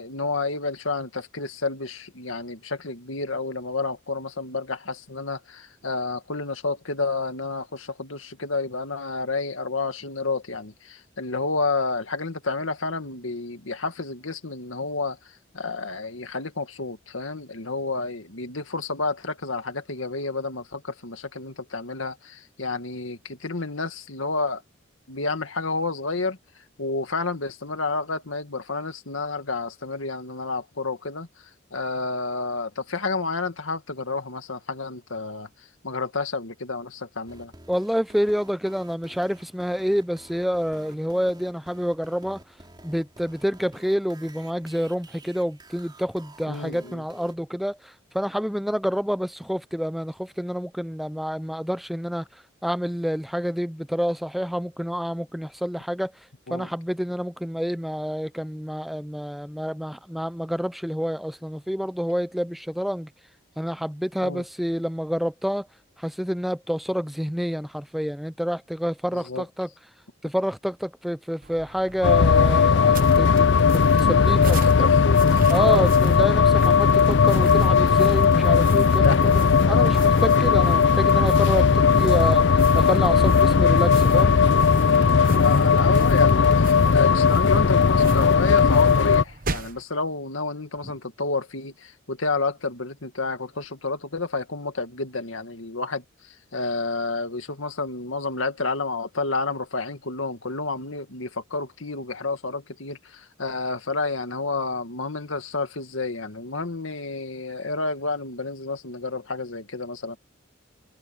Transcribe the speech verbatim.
ان هو يبعد شويه عن التفكير السلبي ش- يعني بشكل كبير. او لما بلعب كوره مثلا برجع حاسس ان انا آه كل نشاط كده، ان انا اخش اخد دش كده يبقى انا رايق اربعة وعشرين قيراط يعني. اللي هو الحاجه اللي انت بتعملها فعلا بي- بيحفز الجسم ان هو آه يخليك مبسوط، فاهم؟ اللي هو بيديك فرصه بقى تركز على حاجات ايجابيه بدل ما تفكر في المشاكل اللي انت بتعملها. يعني كتير من الناس اللي هو بيعمل حاجه وهو صغير وفعلا بيستمر عليها لغاية ما يكبر. فأنا نفسي إن أنا أرجع أستمر، يعني إن أنا ألعب كورة وكده. آه طب في حاجة معينة أنت حابب تجربها مثلا، حاجة أنت ما جربتهاش قبل كده أو نفسك تعملها؟ والله في رياضة كده انا مش عارف اسمها ايه، بس هي الهواية دي انا حابب اجربها. بت... بتركب خيل وبيبقى معاك زي رمح كده وبتاخد حاجات من مم. على الارض وكده. فانا حابب ان انا اجربها، بس خفت بامانه، خفت ان انا ممكن ما, ما اقدرش ان انا اعمل الحاجه دي بطريقه صحيحه، ممكن اقع، ممكن يحصل لي حاجه. فانا مم. حبيت ان انا ممكن ما ايه ما كان ما ما ما ما, ما, ما اجربش الهوايه اصلا. وفي برضه هوايه لعب الشطرنج، انا حبيتها، مم. بس لما جربتها حسيت انها بتعصرك ذهنيا حرفيا. يعني انت رايح تفرغ طاقتك، بالظبط. تفرغ طاقتك في في في حاجه ت- ت- ت- تسليك او تفرغ. اه تلاقي نفسك عمال تفكر وتلعب ازاي ومش عارف ايه والكلام ده كله. انا مش محتاج كده، انا محتاج ان انا افرغ طاقتي، آه، اخلي اعصاب جسمي ريلاكس، فاهم؟ آه لا هو يعني آه، الشطرنج لو انت بتمارسه كهواية فهو مريح يعني، بس لو ناوي ان انت مثلا تتطور فيه وتعلى اكتر بالريتم بتاعك وتخش بطولات وكده فهيكون متعب جدا. يعني الواحد آه بيشوف مثلا معظم لعيبة العالم او ابطال العالم رفيعين، كلهم كلهم عاملين بيفكروا كتير وبيحرقوا سعرات كتير. آه فلا يعني هو مهم ان انت تشتغل فيه ازاي. يعني المهم ايه رأيك بقى لما بننزل مثلا نجرب حاجة زي كده مثلا؟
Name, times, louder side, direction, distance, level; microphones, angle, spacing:
voice 1, 0.0-24.6 25.1-31.3 31.7-35.5 35.8-37.5 46.5-47.0 56.5-56.7 64.2-64.4 69.1-69.4 74.4-75.8 79.0-79.9 85.4-110.2, left 3 dB, 85° left, 2.0 m, -30 dB
sound 1, 37.3-47.4, right 2 dB, 20° right, 5.2 m, -50 dB
voice 2, 37.7-42.4 42.8-52.2 52.6-56.1 56.5-63.1 63.6-65.7 66.0-69.7 70.2-74.9 75.5-79.4 79.7-82.5 82.7-84.3, equal, ahead, 0.4 m, -28 dB
sound 2, 71.4-89.8, right 4 dB, 45° right, 1.1 m, -40 dB
sound 3, 72.0-89.2, left 5 dB, 60° left, 0.5 m, -17 dB
head